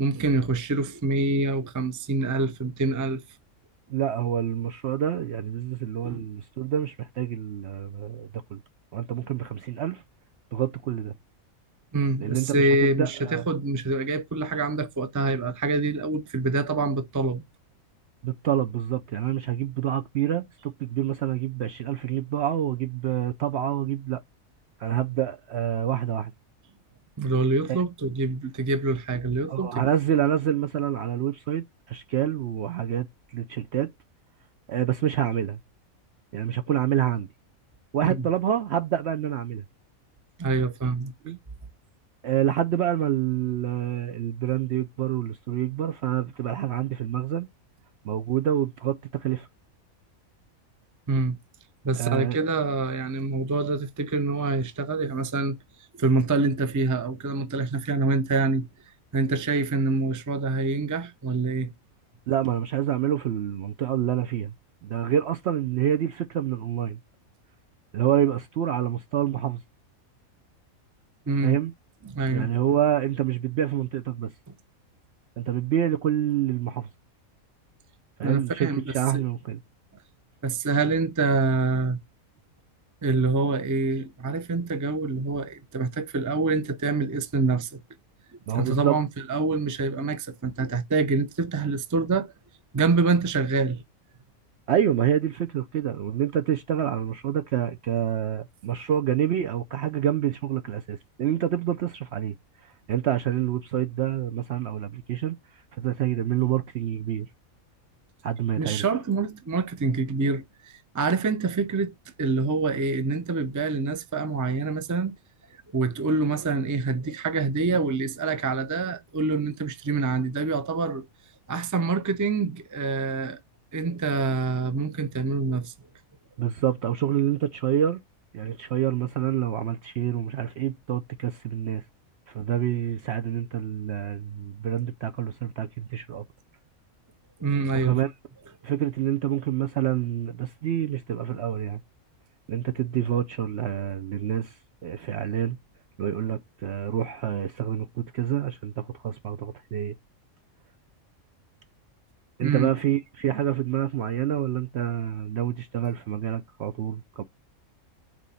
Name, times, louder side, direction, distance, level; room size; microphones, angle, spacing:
voice 1, 0.0-3.2 6.0-6.3 11.9-17.4 27.2-29.7 38.1-38.3 40.4-41.1 51.1-51.4 51.8-55.6 56.0-58.7 59.1-61.7 71.3-71.6 72.0-72.5 78.2-78.8 79.1-79.2 80.4-82.0 83.0-87.7 88.5-92.3 92.7-93.8 108.6-111.9 112.2-115.1 115.7-121.0 121.5-123.4 123.7-125.7 137.4-138.0 152.4-152.7, right 3 dB, 25° right, 0.4 m, -26 dB
voice 2, 3.9-8.6 8.9-10.0 10.5-11.1 12.2-13.4 18.2-24.2 24.8-26.3 27.7-27.8 29.5-33.9 34.7-35.6 36.3-37.3 37.9-39.6 41.2-41.4 42.2-47.5 48.0-49.5 52.0-52.4 62.3-64.5 64.8-67.0 67.9-69.6 71.4-71.7 72.3-74.3 75.4-76.9 78.2-79.6 88.5-89.0 94.7-102.3 102.6-105.4 105.8-107.3 108.2-108.8 126.4-128.0 128.3-131.8 132.3-136.2 137.7-138.1 138.6-141.8 142.5-144.5 144.8-145.6 146.0-149.9 152.4-157.2, right 11 dB, 65° right, 0.7 m, -27 dB
6.1 x 4.1 x 4.2 m
omnidirectional pair, 1.5 m